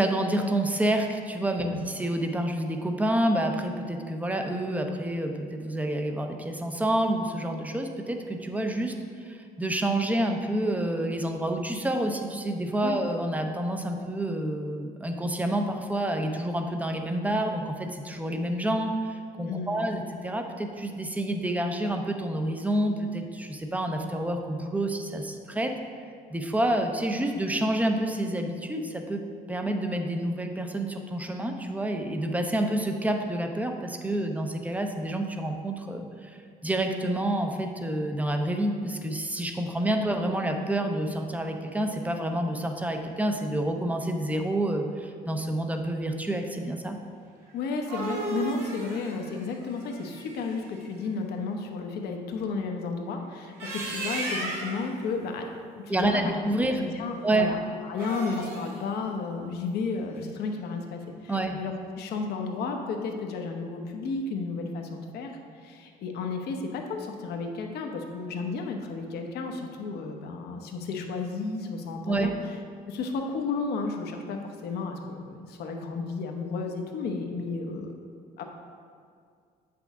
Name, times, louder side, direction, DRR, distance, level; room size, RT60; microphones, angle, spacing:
voice 1, 0.0-8.9 9.2-25.7 26.3-29.2 29.5-47.0 55.9-56.8 57.2-57.5 61.3-61.6 72.1-72.3, right 1 dB, 10° right, 4 dB, 0.7 m, -28 dB
voice 2, 19.5-19.8 47.5-55.5 55.9-56.4 56.7-57.6 57.8-65.3 65.6-72.5 72.9-77.9 78.4-78.5, left 4 dB, 70° left, 3 dB, 0.9 m, -33 dB
electronic meows, 47.6-50.7 53.4-54.9 57.8-58.7, right 2 dB, 75° right, 1.9 m, -35 dB
8.1 x 6.1 x 3.6 m, 2.2 s
cardioid pair, 110°, 17 cm